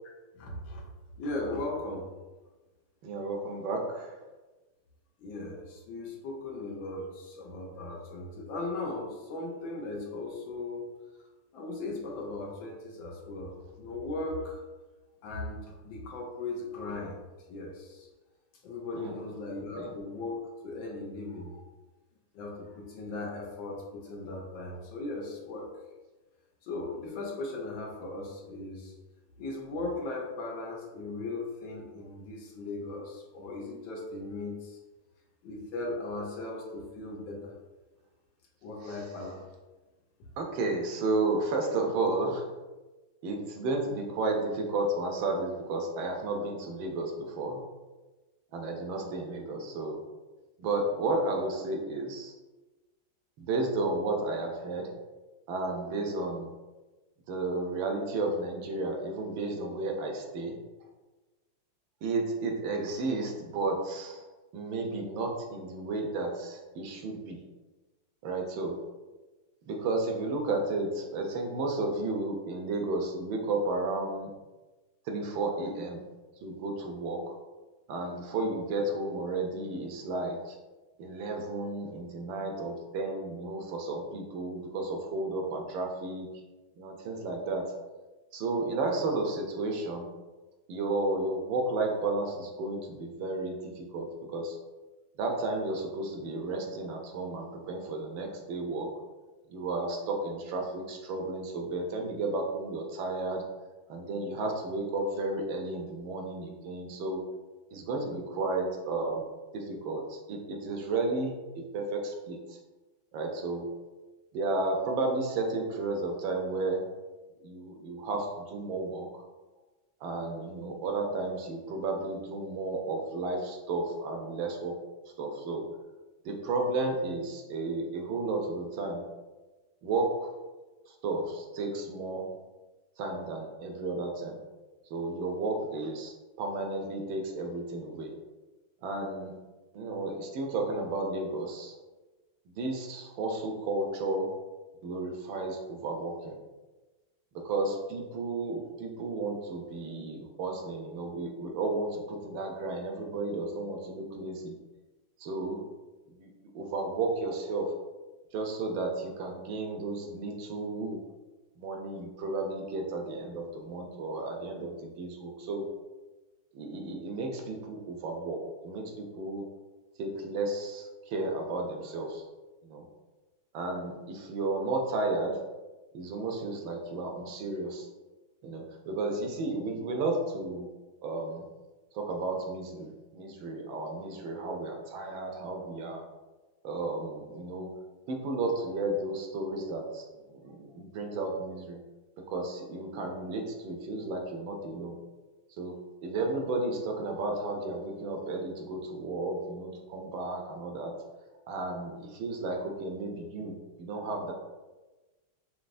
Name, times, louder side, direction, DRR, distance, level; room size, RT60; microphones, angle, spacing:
voice 1, 0.4-0.8 1.2-2.1 5.2-10.9 11.5-14.6 15.2-17.2 17.5-18.1 18.6-21.6 22.3-25.7 26.7-28.9 29.4-34.7 35.4-37.5 38.6-39.4, left 2 dB, 75° left, -1 dB, 1.5 m, -38 dB
voice 2, 3.0-4.2 18.9-19.3 19.8-19.9 38.8-39.3 40.4-42.5 43.2-47.6 48.5-50.0 50.6-52.3 53.4-54.9 55.5-56.5 57.3-60.6 62.0-64.3 64.5-67.4 68.2-68.9 69.7-74.3 75.0-76.1 76.4-77.4 77.9-80.6 81.0-86.4 86.8-87.7 88.3-90.1 90.7-94.6 95.2-98.9 99.5-103.5 103.9-107.2 107.7-109.3 109.5-112.6 113.1-113.7 114.3-116.9 117.4-119.2 120.0-124.8 125.2-125.6 126.2-129.1 129.8-130.4 130.9-132.3 133.0-134.4 134.9-138.1 138.8-139.4 139.7-141.8 142.5-144.3 144.8-146.4 147.3-154.6 155.2-155.6 156.1-157.7 158.3-161.1 161.6-165.7 166.5-169.5 170.0-172.2 172.6-172.9 173.5-175.4 175.9-177.9 178.4-180.7 181.0-181.5 181.9-186.0 186.6-187.8 188.1-191.8 192.3-195.0 195.6-201.0 201.5-204.3, right 2 dB, 75° right, 2 dB, 1.4 m, -33 dB
5.4 x 2.9 x 2.5 m, 1.2 s
omnidirectional pair, 2.1 m